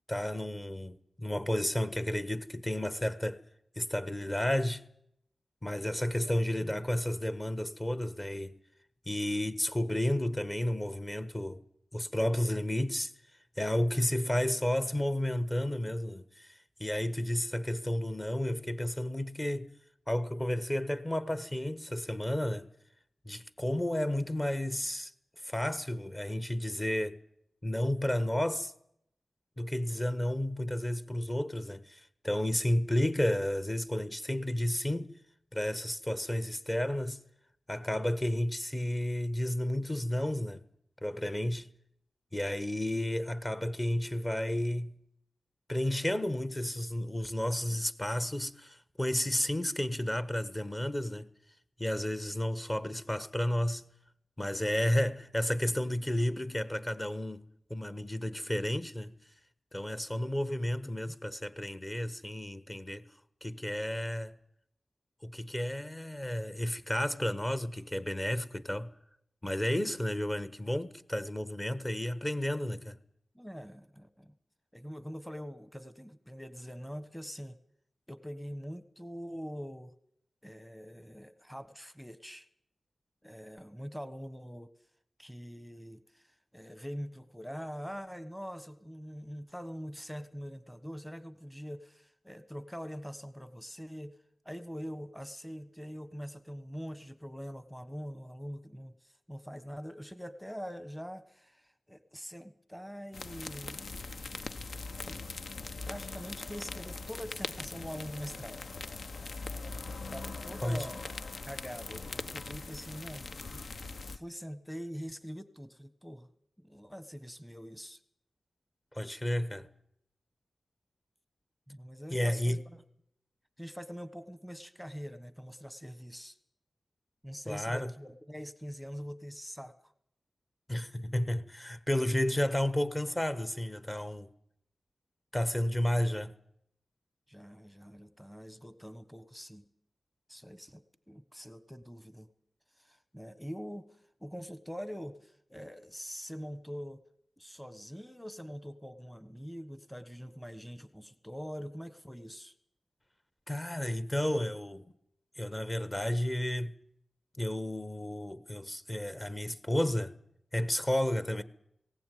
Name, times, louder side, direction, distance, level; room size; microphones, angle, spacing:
voice 1, 0.1-3.4 3.7-4.8 5.6-8.6 9.1-11.6 11.9-13.1 13.6-19.7 20.1-22.7 23.2-25.1 25.4-27.2 27.6-28.7 29.6-35.1 35.5-37.2 37.7-40.6 41.0-41.7 42.3-45.0 45.7-51.3 51.8-53.9 54.4-59.2 59.7-63.1 63.4-64.4 65.2-68.9 69.4-73.0 110.6-110.9 118.9-119.7 122.1-122.7 127.5-127.9 130.7-134.3 135.3-136.4 153.5-154.9 155.4-156.8 157.4-160.1 160.5-161.4, left 1 dB, 25° left, 1.4 m, -32 dB
voice 2, 60.8-61.2 73.3-74.3 74.7-77.6 78.1-79.9 80.4-82.5 83.2-84.7 85.2-94.2 94.4-104.6 105.0-105.3 105.9-108.6 110.1-111.1 111.4-113.6 114.1-116.3 116.6-118.0 121.7-122.8 123.6-126.4 127.2-129.7 137.3-139.7 140.3-142.3 142.8-147.0 147.4-152.5, equal, 5° left, 1.3 m, -44 dB
sound 1, 103.1-114.2, left 3 dB, 70° left, 1.0 m, -41 dB
19.5 x 18.0 x 9.3 m
cardioid pair, 60°, 0 cm